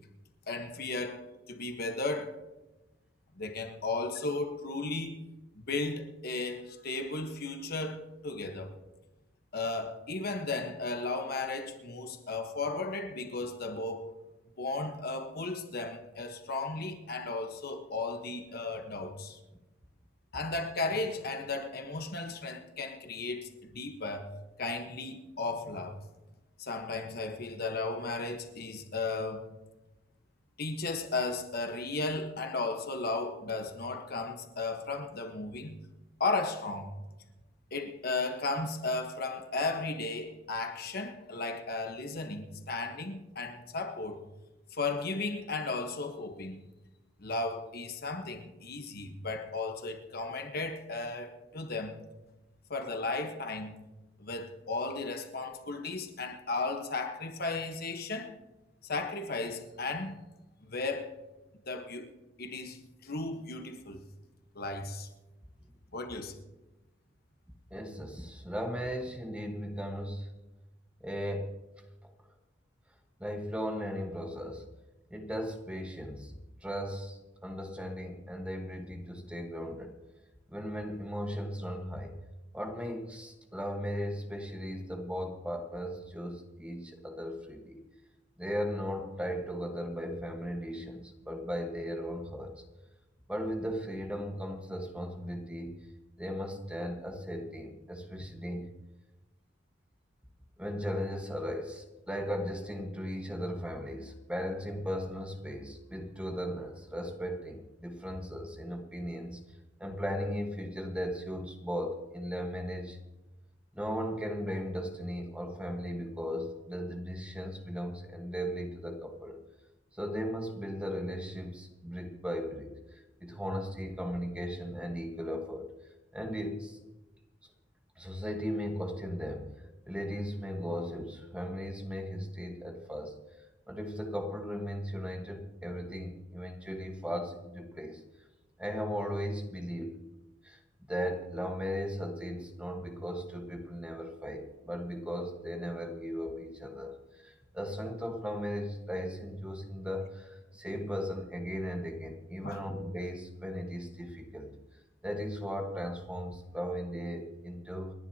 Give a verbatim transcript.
and fear to be weathered, they can also truly build a stable future together. Uh, even then, a love marriage moves uh, forwarded because the bo- bond uh, pulls them uh, strongly and also all the uh, doubts. And that courage and that emotional strength can create deeper, kindly of love. Sometimes I feel the love marriage is uh, teaches us a real and also love does not comes uh, from the moving or a strong. It uh, comes uh, from everyday action like uh, listening, standing and support, forgiving and also hoping. Love is something easy, but also it commented uh, to them for the lifetime with all the responsibilities and all sacrification, sacrifice and where the beau- it is true beautiful lies. What do you say? Yes, yes. Love marriage indeed becomes a lifelong learning process. It tests patience, trust, understanding, and the ability to stay grounded when, when emotions run high. What makes love marriage special is that both partners choose each other freely. They are not tied together by family decisions but by their own hearts. But with the freedom comes responsibility. They must stand as a team, especially when challenges arise, like adjusting to each other families, balancing personal space with togetherness, respecting differences in opinions, and planning a future that suits both in love marriage. No one can blame destiny or family because the the decisions belongs entirely to the couple. So they must build the relationships brick by brick with honesty, communication, and equal effort. And it's Society may question them, relatives may gossip, families may hesitate at first, but if the couple remains united, everything eventually falls into place. I have always believed that love marriage succeeds not because two people never fight, but because they never give up each other. The strength of love marriage lies in choosing the same person again and again, even on days when it is difficult. That is what transforms love in the- into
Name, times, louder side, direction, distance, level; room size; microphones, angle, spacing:
voice 1, 0.5-2.4 3.3-5.2 5.5-8.7 9.5-14.1 14.6-19.4 20.3-24.3 24.6-26.0 26.6-29.4 30.6-35.8 36.2-37.0 37.7-44.2 44.7-46.7 47.2-52.0 52.7-53.8 54.2-58.3 58.8-60.2 60.6-61.1 61.7-62.1 62.4-64.0 64.5-65.1 65.9-66.4 152.4-152.6, left 3 dB, 55° left, 1.2 m, -35 dB
voice 2, 67.7-70.3 71.0-71.6 73.2-74.7 75.1-79.9 80.5-82.1 82.5-87.8 88.4-92.5 93.3-95.7 96.2-98.6 100.6-109.4 109.8-113.0 113.7-119.4 119.9-125.7 126.1-126.8 128.0-129.5 129.9-133.2 133.7-138.0 138.6-140.0 140.4-140.6 140.9-154.5 155.0-157.9, equal, 5° right, 1.4 m, -37 dB
29.5 x 11.0 x 2.9 m
head